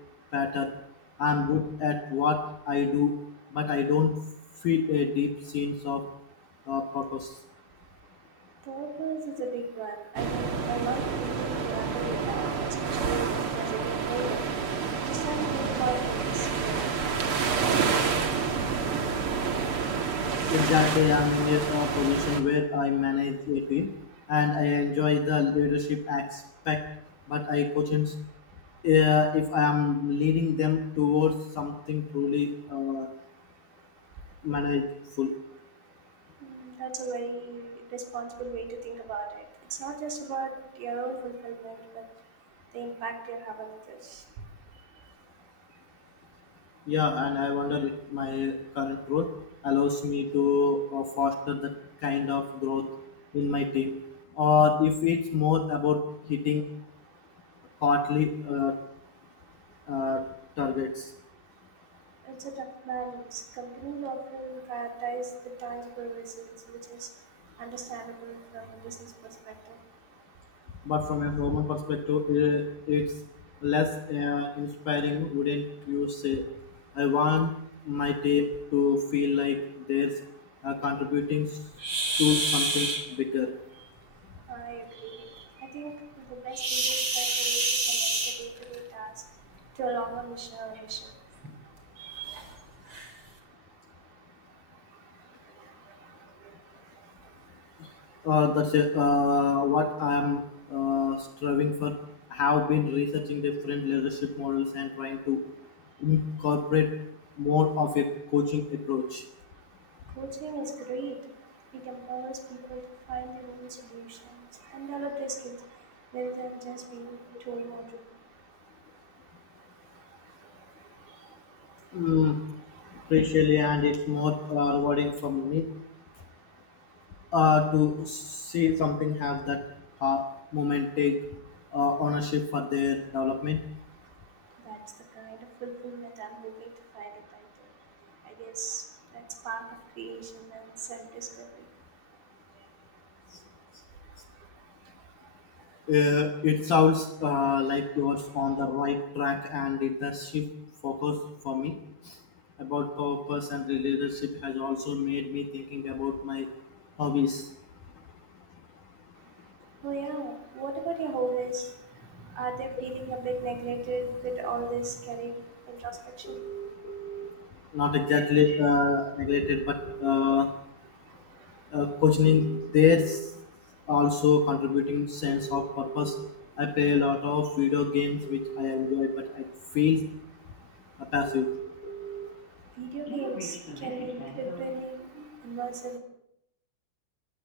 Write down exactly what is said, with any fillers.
pattern. I'm good at what I do, but I don't feel a deep sense of uh, purpose. Purpose is a big one. I think a lot of people grapple with that, especially as they get older. Just having a quiet place to live. Exactly, I'm in a position where I manage a team and I enjoy the leadership aspect, but I question uh, if I am leading them towards something truly uh, manageful. Mm, that's a very responsible way to think about it. It's not just about your own fulfillment, but the impact you have on others. Yeah, and I wonder if my current role allows me to uh, foster that kind of growth in my team, or if it's more about hitting quarterly uh, uh, targets. It's a tough balance. Companies often prioritize the tangible results, which is understandable from a business perspective. But from a human perspective, i- it's less uh, inspiring, wouldn't you say? I want my team to feel like there's uh, contributing to something bigger. I agree. I think the best leaders try to connect the day-to-day task to a longer mission or vision. Uh, that's it. Uh, what I'm uh, striving for. Have been researching different leadership models and trying to incorporate more of a coaching approach. Coaching is great. It empowers people to find their own solutions and develop their skills rather than just being told what to do. Mm, Especially, and it's more uh, rewarding for me uh, to see something have that uh, moment take uh, ownership for their development. That's the kind of fulfillment I'm hoping to find in title. I guess that's part of creation and self-discovery. Uh, it sounds uh, like you're on the right track, and it does shift focus for me about purpose and leadership has also made me thinking about my hobbies. Oh yeah, what about your hobbies? Are they feeling a bit neglected with all this career introspection? Not exactly uh, neglected, but uh, uh, questioning there's also contributing sense of purpose. I play a lot of video games which I enjoy, but I feel uh, passive. Video games can be incredibly immersive.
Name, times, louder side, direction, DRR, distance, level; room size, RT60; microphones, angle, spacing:
voice 1, 0.3-0.7 1.2-3.1 3.5-4.1 4.6-6.0 6.7-7.3 20.5-23.9 24.3-26.8 27.3-28.1 28.8-33.1 34.4-34.8 35.2-35.3 46.9-49.3 49.6-51.7 52.0-52.9 53.3-54.0 54.4-56.0 56.3-56.6 57.8-58.8 59.9-60.3 60.6-61.1 70.9-73.1 73.6-76.4 77.0-77.5 77.9-78.5 78.7-79.6 79.9-80.1 80.6-81.5 82.2-83.5 98.2-100.4 100.7-101.9 102.3-105.4 106.0-106.9 107.4-108.1 108.3-109.2 121.9-122.4 123.1-125.7 127.3-129.6 130.0-130.3 130.5-131.2 131.7-133.6 145.9-150.4 150.8-151.2 151.4-151.7 152.0-152.2 152.6-156.5 157.0-157.5 167.7-170.5 171.7-173.2 173.9-176.2 176.6-179.4 179.7-180.0 181.0-181.5, left 6 dB, 65° left, 6 dB, 2.0 m, -26 dB
voice 2, 8.7-12.4 13.0-13.3 13.5-14.4 15.1-17.2 36.4-39.4 39.8-40.5 40.8-42.0 42.7-44.0 62.3-62.5 62.9-65.3 65.6-66.8 67.6-69.0 84.5-85.3 85.6-85.9 86.4-88.1 88.4-89.1 89.8-91.0 92.0-92.3 110.2-111.2 111.9-112.4 112.7-112.8 113.1-114.2 114.7-115.5 116.1-117.8 134.7-134.8 135.2-136.7 137.0-137.1 138.4-138.8 139.5-139.6 140.0-141.0 141.4-141.5 159.8-161.6 162.4-165.3 165.7-165.9 168.1-168.7 182.8-183.6 183.8-186.0, right 4 dB, 90° right, 5 dB, 6.1 m, -36 dB
sound 1, 10.1-22.4, right 5 dB, 65° right, 1.3 m, -29 dB
sound 2, 81.8-83.0 86.5-88.8 90.0-90.2 90.8-90.9 91.4-91.5 92.3-92.4 92.9-93.1, right 2 dB, 30° right, 4.1 m, -27 dB
sound 3, 166.2-167.3 168.4-168.5 168.8-168.9 169.1-170.5 171.0-171.2 172.1-173.2 173.9-174.2 175.1-176.2 177.5-177.6 178.1-179.2 179.9-180.0 180.3-180.4 180.6-180.7 180.9-182.2 182.6-184.7, right 6 dB, 50° left, 9.3 m, -39 dB
22.5 x 18.0 x 8.2 m, 0.74 s
omnidirectional pair, 5.7 m